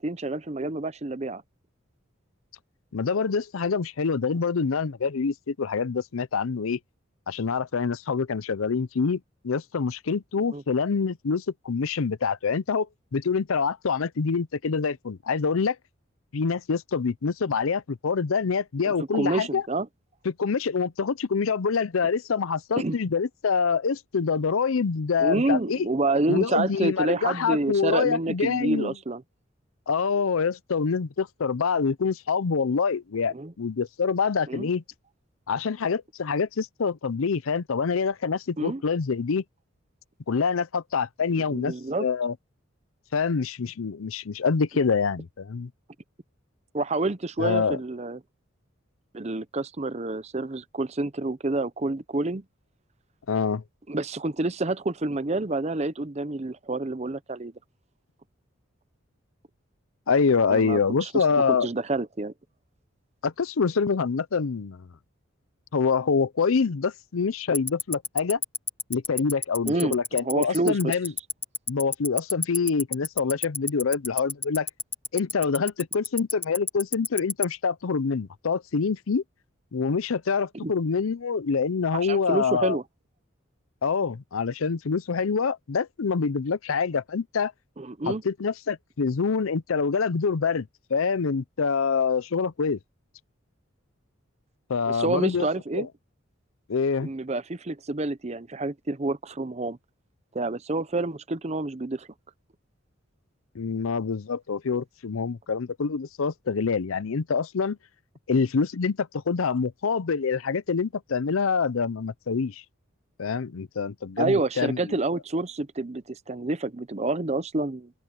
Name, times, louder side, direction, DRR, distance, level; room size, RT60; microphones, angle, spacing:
voice 1, 0.0-1.4 10.5-10.6 18.8-19.9 22.8-23.0 25.2-29.2 33.3-33.5 34.5-34.7 38.6-38.8 41.3-42.1 46.7-48.2 49.1-52.4 53.9-57.5 60.5-62.3 69.6-70.9 80.6-80.7 81.9-82.8 87.8-88.2 94.9-95.9 97.0-99.8 100.3-102.1 114.2-117.9, right 2 dB, 30° right, 0.7 m, -28 dB
voice 2, 2.9-6.8 7.3-15.8 16.3-19.6 20.2-25.9 26.3-28.9 29.9-34.8 35.5-39.4 40.3-42.3 43.1-45.7 47.4-47.8 53.3-53.6 60.1-61.7 63.2-64.9 65.7-68.4 68.9-71.1 71.7-74.7 75.1-79.2 79.7-82.8 83.8-87.5 88.1-92.8 94.7-95.5 95.7-95.9 96.7-97.1 103.5-107.8 108.3-112.6 113.2-115.0, left 5 dB, 85° left, 0.6 m, -26 dB
Tick-tock, 67.5-77.4, left 5 dB, 10° left, 0.5 m, -27 dB
open air
head